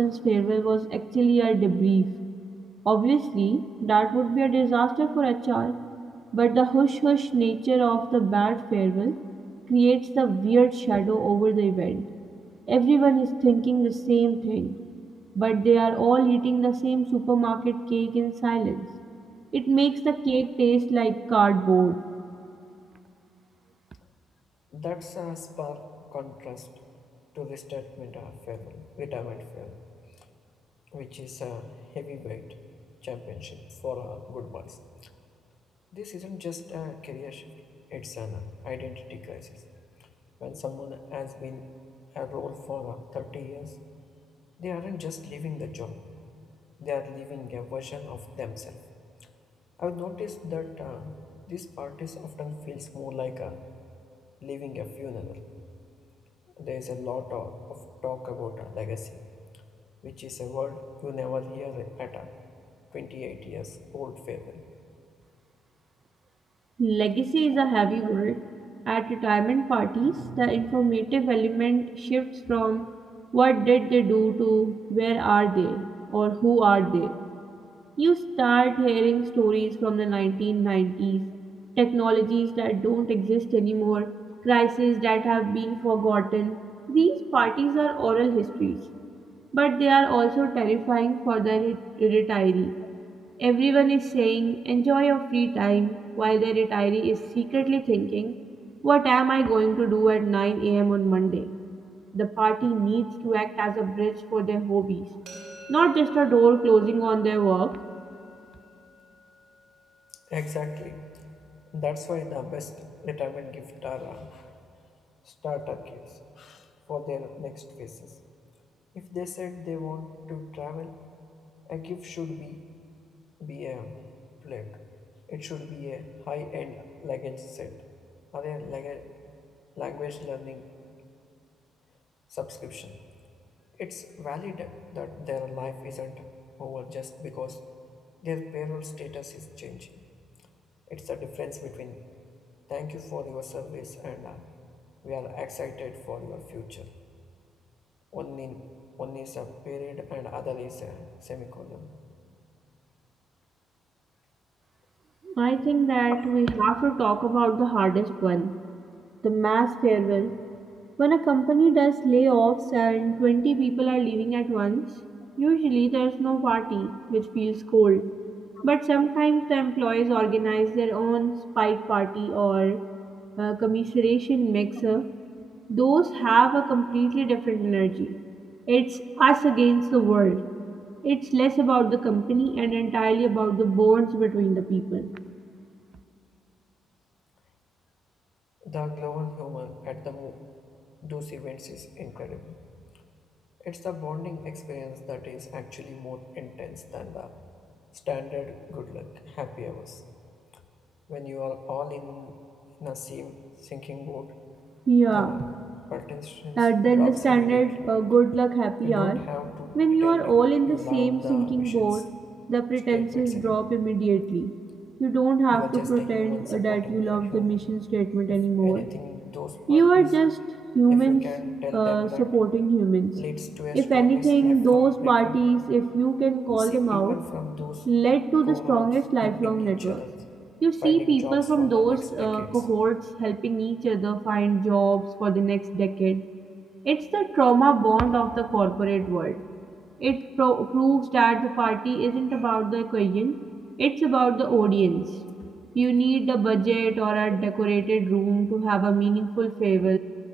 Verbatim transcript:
His farewell was actually a debrief. Obviously, that would be a disaster for H R, but the hush hush nature of the bad farewell creates the weird shadow over the event. Everyone is thinking the same thing, but they are all eating the same supermarket cake in silence. It makes the cake taste like cardboard. That's a stark contrast to the statement of farewell, retirement farewell, which is a heavyweight championship for uh, good boys. This isn't just a career shift, it's an identity crisis. When someone has been a role for uh, thirty years, they aren't just leaving the job, they are leaving a version of themselves. I've noticed that uh, these parties often feels more like a leaving a funeral. There is a lot of, of talk about a legacy, which is a word you never hear at a twenty-eight years old farewell. Legacy is a heavy word. At retirement parties, the informative element shifts from what did they do to where are they or who are they. You start hearing stories from the nineteen nineties, technologies that don't exist anymore, crises that have been forgotten. These parties are oral histories, but they are also terrifying for the re- retiree. Everyone is saying, enjoy your free time, while the retiree is secretly thinking, what am I going to do at nine a m on Monday? The party needs to act as a bridge for their hobbies, not just a door closing on their work. Exactly. That's why the best retirement gift are uh, starter kits for their next phases. If they said they want to travel, a gift should be be a plug. It should be a high-end luggage set or a lag- language learning subscription. It's valid that their life isn't over just because their payroll status is changing. It's the difference between thank you for your service and uh, we are excited for your future. One, in, one is a period and other is a semicolon. I think that we have to talk about the hardest one, the mass farewell. When a company does layoffs and twenty people are leaving at once, usually there's no party, which feels cold. But sometimes the employees organize their own spite party or uh, commiseration mixer. Those have a completely different energy. It's us against the world. It's less about the company and entirely about the bonds between the people. The global humor at the mo- those events is incredible. It's the bonding experience that is actually more intense than the standard good luck happy hours. When you are all in, in a same sinking boat, the Yeah. participants And then the drops standard immediately. uh, good luck You happy don't hour. have to When you are pretend all in the you same love the sinking missions boat, the pretenses statements drop anymore. immediately. You don't You are have to just a human pretend uh, that you supporting their love the show. mission statement If anymore. anything, those You are parties, just if you humans can tell uh, them that supporting humans. leads to a If strongest anything, those lifelong network. parties, if you can You call see them people out, from those led to the cohorts strongest lifelong helping each networks. other, You see finding people jobs from for the those next uh, decades. cohorts helping each other find jobs for the next decade. It's the trauma bond of the corporate world. It pro- proves that the party isn't about the occasion, it's about the audience. You need a budget or a decorated room to have a meaningful farewell.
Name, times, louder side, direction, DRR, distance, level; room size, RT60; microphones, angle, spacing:
voice 1, 0.0-2.1 2.9-5.8 6.3-9.2 9.7-12.0 12.7-14.8 15.3-18.9 19.5-22.0 66.8-68.4 68.9-72.9 73.3-77.1 78.0-81.3 81.8-84.1 84.4-86.6 86.9-88.8 89.5-92.8 93.4-98.4 98.8-101.5 102.1-105.1 105.7-107.8 155.2-158.6 159.2-160.4 161.0-164.9 165.4-168.1 168.6-172.8 173.4-175.1 175.7-178.2 178.7-180.4 181.0-185.1 204.9-205.3 206.6-209.2 209.8-212.1 212.5-214.5 215.0-218.8 219.7-220.3 220.7-221.3 221.7-223.2 223.7-227.2 227.9-230.0 230.6-236.3 236.8-239.4 240.0-243.4 243.8-245.1 245.8-250.0, right 5 dB, 45° right, 15 dB, 0.4 m, -23 dB
voice 2, 24.7-26.7 27.3-29.8 30.9-32.6 33.0-35.1 35.9-37.5 37.9-39.6 40.0-40.1 40.4-41.7 42.1-43.8 44.6-46.0 46.8-48.8 49.8-51.2 51.5-53.6 54.4-55.4 56.6-59.2 60.0-62.3 62.9-64.7 67.5-67.7 110.3-111.1 111.7-112.8 113.0-114.5 115.2-118.2 118.9-121.0 121.7-122.6 123.4-124.0 124.4-124.8 125.3-127.8 128.3-129.1 129.8-130.7 132.3-133.0 133.8-136.3 136.6-137.6 138.2-140.0 140.9-142.0 142.7-144.4 145.0-146.9 148.1-148.6 149.0-152.0 156.0-156.2 168.6-168.7 188.6-190.5 191.0-192.6 193.6-197.3 197.9-200.0 200.5-200.6 201.1-202.4 202.8-204.3 205.1-205.5 205.9-207.9 208.8-210.3 210.7-212.0 212.9-213.7 215.5-217.7 218.3-220.2 220.9-222.3 223.1-225.4 226.5-227.9 228.4-228.9 229.2-230.1 230.8-232.6 247.3-247.5, left 6 dB, 60° left, 10 dB, 0.7 m, -37 dB
sound 1, 105.3-111.1, left 2 dB, 60° right, 3.8 m, -48 dB
19.0 x 6.6 x 6.5 m, 2.7 s
cardioid pair, 90°, 0 cm